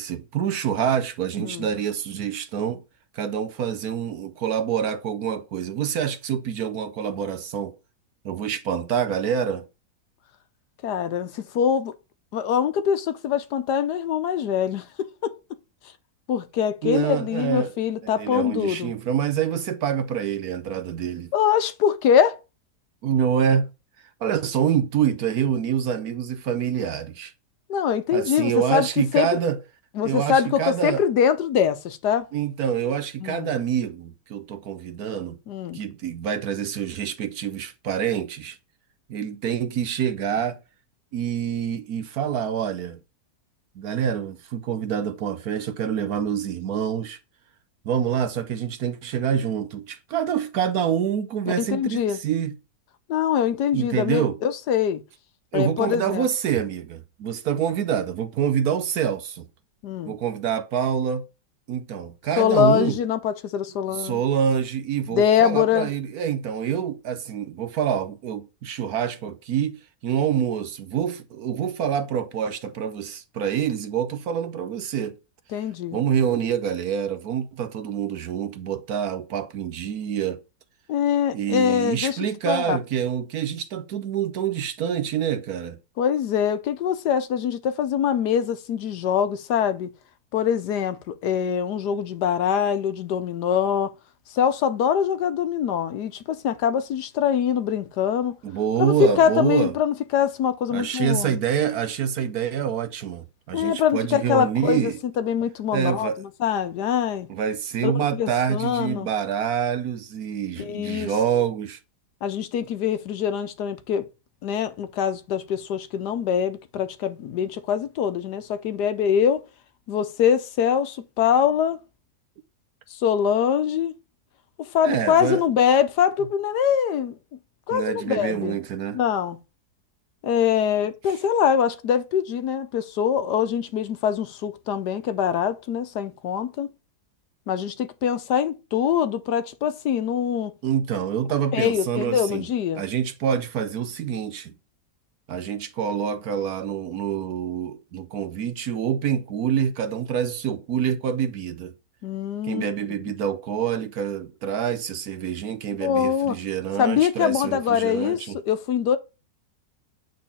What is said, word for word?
Para o churrasco, a gente Hum. daria sugestão, cada um fazer um, colaborar com alguma coisa. Você acha que se eu pedir alguma colaboração, eu vou espantar a galera? Cara, se for. A única pessoa que você vai espantar é meu irmão mais velho. Porque aquele Não, ali, meu é, filho, tá ele é pão ruim de duro. chifre, mas aí você paga para ele a entrada dele. Oxe, por quê? Não é? Olha só, o intuito é reunir os amigos e familiares. Não, eu entendi. Assim, Você eu sabe acho que que sempre. cada, Você eu acho sabe que que eu tô sempre cada dentro dessas, tá? Então, eu acho que cada Hum, amigo que eu estou convidando, hum. que te- vai trazer seus respectivos parentes, ele tem que chegar e, e falar: olha, galera, eu fui convidada para uma festa, eu quero levar meus irmãos, vamos lá, só que a gente tem que chegar junto. Tipo, cada, cada um Eu conversa entre entendi. si, Não, eu entendi. Da minha... entendeu? Eu sei. Eu É, vou por convidar exemplo. você, amiga. Você está convidada. Vou convidar o Celso. Vou Hum. convidar a Paula. Então, cada Solange, um. não pode esquecer da Solange. Solange, e vou falar Débora. para ele. É, então, eu, assim, vou falar, ó, eu churrasco aqui e um almoço. Vou, eu vou falar a proposta para você, para eles, igual eu tô falando para você. Entendi. Vamos reunir a galera, vamos estar todo mundo junto, botar o papo em dia e É, é, deixa eu te explicar falar. que é o que a gente tá todo mundo tão distante, né, cara? Pois é, o que que você acha da gente até fazer uma mesa assim de jogos, sabe? Por exemplo, é, um jogo de baralho, de dominó. Celso adora jogar dominó e tipo assim acaba se distraindo, brincando, para não Boa, ficar também, para boa. não ficar assim uma coisa Achei essa muito, ideia, achei essa ideia ótima. A é, gente para não pode ficar aquela coisa reunir. assim também muito É, vai, monótona, sabe? Ai, vai ser todo mundo uma tarde de conversando. baralhos e j- de Isso. jogos. A gente tem que ver refrigerante também, porque, né, no caso das pessoas que não bebem, que praticamente é quase todas, né? Só quem bebe é eu, você, Celso, Paula, Solange. O Fábio É, quase vai, não bebe. Fábio, né, não quase é não de beber bebe. muito, né? Não. É, sei lá, eu acho que deve pedir, né? A pessoa, ou a gente mesmo faz um suco também, que é barato, né? Sai em conta. Mas a gente tem que pensar em tudo para, tipo assim, não Então, eu tava meio, pensando entendeu? No assim, dia. a gente pode fazer o seguinte, a gente coloca lá no, no, no convite o open cooler, cada um traz o seu cooler com a bebida. Quem bebe Hum. bebida alcoólica traz seu cervejinha, quem bebe Boa. Sabia refrigerante que a traz seu moda agora é isso? refrigerante. Eu fui em dois.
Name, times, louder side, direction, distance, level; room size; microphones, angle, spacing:
voice 1, 0.0-2.8 3.1-7.8 8.2-9.7 16.8-17.7 18.0-21.3 23.0-23.7 24.2-27.3 28.1-29.6 30.0-31.0 32.3-35.4 35.7-38.6 39.1-40.6 41.1-43.0 43.8-47.2 47.8-52.5 53.7-54.4 55.5-59.5 60.1-61.3 61.7-63.0 63.9-75.2 75.9-80.4 81.3-85.8 98.4-99.7 100.7-105.0 105.7-106.2 107.3-111.8 124.8-125.4 127.7-129.0 131.1-131.2 140.6-142.5 142.7-144.5 145.3-151.7 152.4-158.4, right 8 dB, 70° right, 1.2 m, -26 dB
voice 2, 10.8-11.9 12.3-15.3 16.3-18.9 21.3-22.4 27.7-28.9 29.1-29.3 30.0-32.3 33.2-33.5 35.5-35.8 51.6-52.2 53.1-55.0 55.5-56.3 59.8-60.1 62.4-64.2 65.1-65.9 75.5-76.0 80.9-82.2 82.5-82.8 86.0-89.9 90.3-93.9 94.3-98.3 98.8-101.3 103.5-107.3 107.8-109.1 110.6-111.1 112.2-114.1 114.4-119.4 119.9-121.8 122.9-123.9 124.6-127.1 127.7-128.6 128.9-129.4 130.2-136.7 137.5-140.5 141.5-142.8 152.0-152.7 155.8-156.4 156.8-158.2 158.5-159.0, left 8 dB, 80° left, 1.4 m, -23 dB
9.0 x 3.9 x 7.1 m
omnidirectional pair, 1.7 m